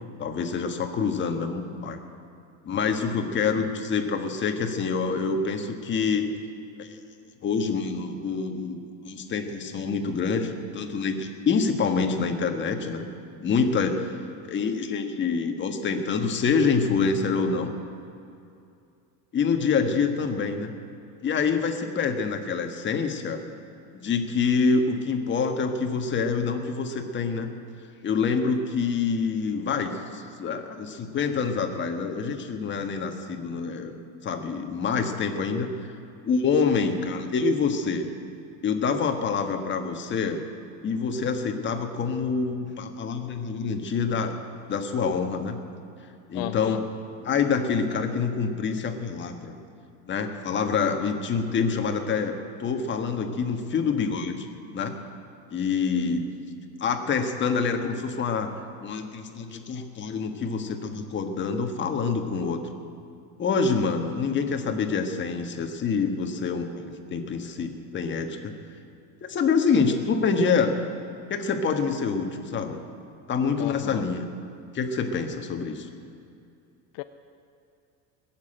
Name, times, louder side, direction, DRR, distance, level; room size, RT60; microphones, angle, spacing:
voice 1, 0.2-2.0 2.6-6.3 6.8-6.9 7.4-13.0 13.4-17.7 19.3-20.7 21.2-23.4 23.9-27.5 28.0-34.0 34.2-35.7 36.2-38.1 38.6-40.4 40.8-44.3 44.7-45.6 46.3-46.8 47.2-49.5 50.1-54.5 54.7-54.9 55.5-56.3 56.8-58.5 58.8-62.6 63.4-68.5 69.2-70.7 71.3-72.8 73.3-74.3 74.7-75.9, left 5 dB, 30° left, 5 dB, 1.5 m, -26 dB
voice 2, 46.3-46.8 73.6-74.1 76.9-77.0, left 16 dB, 70° left, 10 dB, 0.6 m, -33 dB
20.0 x 7.4 x 8.9 m, 2.5 s
cardioid pair, 135°, 36 cm